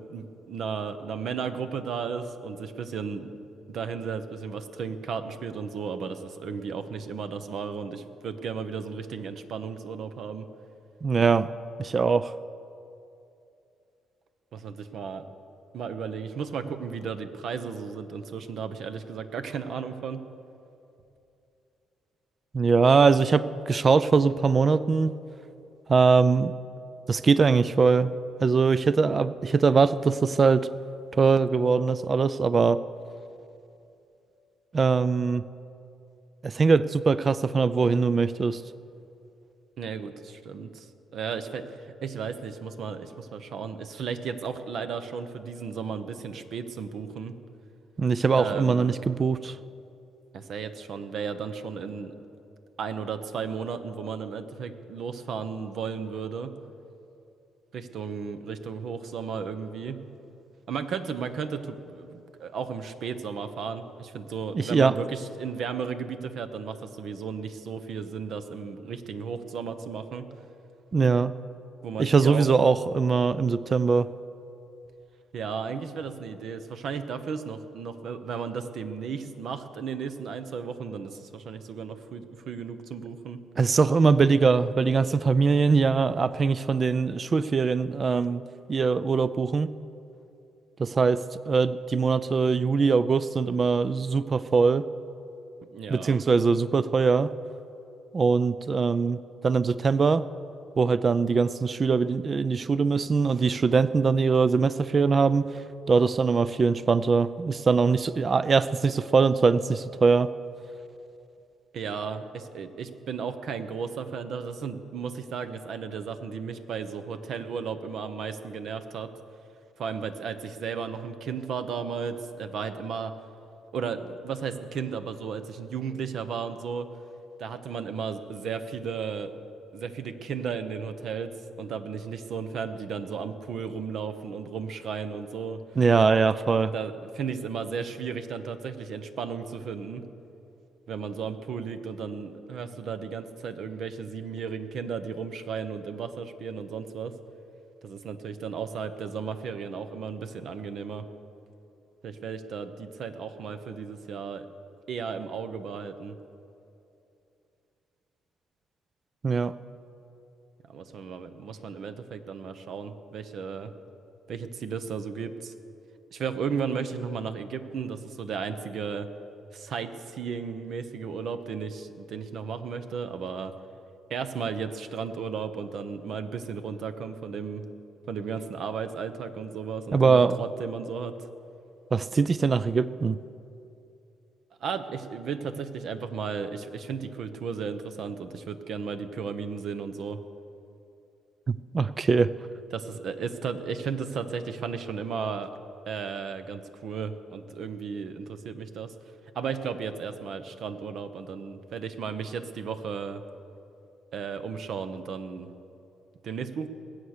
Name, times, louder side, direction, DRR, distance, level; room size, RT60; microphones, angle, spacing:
voice 1, 0.0-3.3 3.7-10.5 14.5-15.3 15.7-20.2 39.8-47.3 48.3-49.0 50.3-52.1 52.8-56.5 57.7-60.0 60.7-70.3 71.8-72.5 75.3-83.4 95.7-96.2 111.7-119.1 119.8-123.1 123.7-126.9 127.4-129.3 129.7-135.6 136.7-140.0 140.9-147.1 147.8-151.0 152.0-154.5 154.9-156.2 160.7-163.7 164.3-165.5 166.1-169.1 169.5-173.5 174.1-177.7 178.1-181.2 184.6-190.2 192.7-195.5 195.9-198.9 199.3-203.2 204.1-205.5 206.2-206.7, right 6 dB, 65° right, 10 dB, 1.0 m, -34 dB
voice 2, 11.0-11.5 11.8-12.3 22.5-25.1 25.9-26.5 27.1-28.1 28.4-30.7 31.1-32.8 34.7-35.4 36.4-38.6 48.0-49.6 64.5-64.9 70.9-71.3 72.0-74.1 83.6-88.4 88.7-89.7 90.8-94.9 95.9-97.3 98.1-100.2 100.8-105.5 105.9-110.3 135.8-136.7 159.2-159.5 179.9-180.4 181.9-183.2 191.5-192.3, right 5 dB, 40° right, 16 dB, 0.4 m, -22 dB
20.5 x 8.2 x 6.6 m, 2.7 s
cardioid pair, 90°, 0 cm